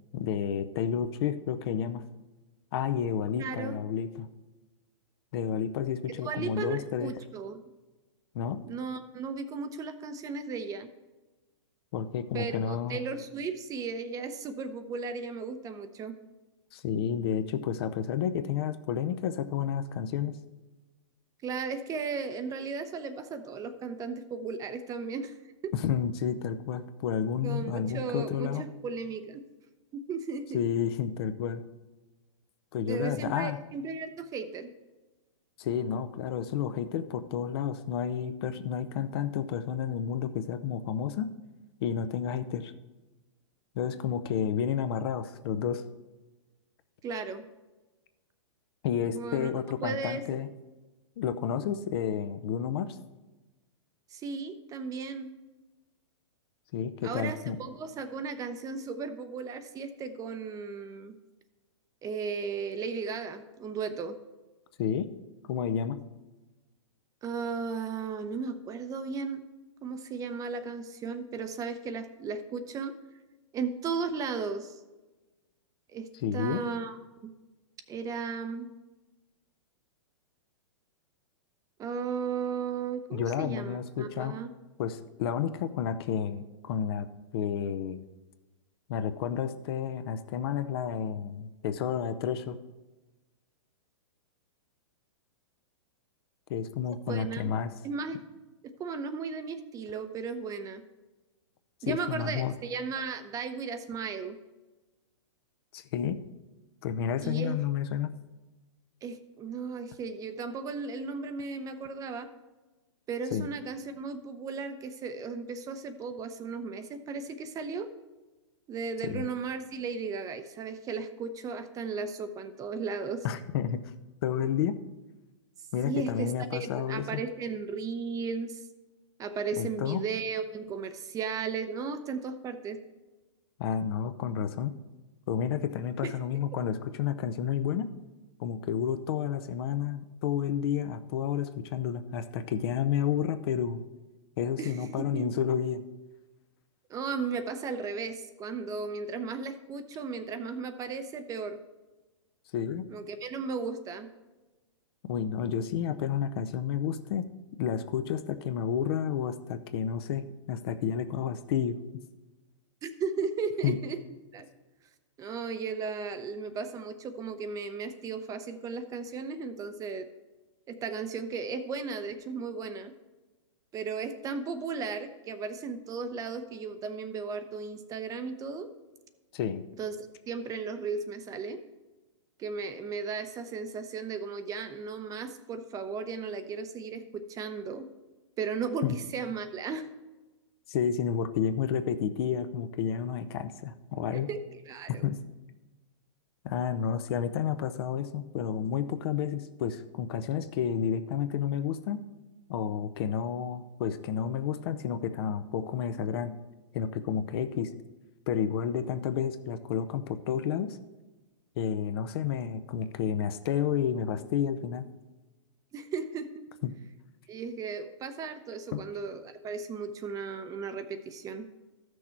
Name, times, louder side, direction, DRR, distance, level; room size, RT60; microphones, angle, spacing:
voice 1, 0.1-2.0 2.7-4.3 5.3-7.1 8.3-8.6 11.9-13.0 16.7-20.4 25.7-28.7 30.5-31.6 32.7-33.6 35.6-41.3 41.8-42.7 43.8-45.8 48.8-50.5 51.2-53.0 56.7-57.6 64.8-65.1 65.5-66.0 76.2-76.6 83.1-84.4 84.8-87.1 87.3-88.0 88.9-92.6 96.5-97.7 101.9-102.5 105.7-106.2 106.8-108.1 113.3-113.5 119.0-119.3 123.2-123.8 124.2-124.8 125.7-127.2 129.6-130.0 133.6-134.8 135.3-137.9 138.4-143.8 144.4-145.8 152.5-152.8 155.0-157.2 157.6-161.8 163.6-163.8 179.3-179.6 188.8-189.0 190.7-194.3 194.9-195.2 196.4-202.0 202.5-206.3 206.7-207.7 208.3-210.8 211.6-214.8 216.6-216.7 218.7-218.8, left 8 dB, 55° left, 10 dB, 0.7 m, -31 dB
voice 2, 3.4-3.8 6.2-7.6 8.6-10.9 12.3-16.2 21.4-25.3 25.6-25.7 27.4-29.4 29.9-30.6 32.9-34.7 47.0-47.5 49.1-49.5 49.8-50.2 54.1-55.3 57.0-61.2 62.0-64.2 67.2-69.4 69.8-72.9 73.5-74.8 75.9-76.1 76.3-77.0 77.2-77.3 77.9-78.7 81.8-84.5 97.1-97.4 97.8-98.2 98.8-100.8 101.8-104.4 107.2-107.6 109.0-112.3 113.1-117.9 118.7-123.3 125.8-126.3 126.6-128.6 129.2-132.8 136.0-136.1 144.6-145.3 146.9-151.6 152.9-154.1 162.8-164.0 164.3-164.5 165.2-170.1 170.7-172.9 173.7-178.7 179.8-179.9 180.3-181.6 182.4-187.9 188.4-189.9 194.1-194.4 194.7-195.1 215.7-216.4 217.3-221.5, right 5 dB, 20° right, 9 dB, 0.7 m, -35 dB
13.0 x 6.4 x 4.5 m, 1.2 s
hypercardioid pair, 120°, 16 cm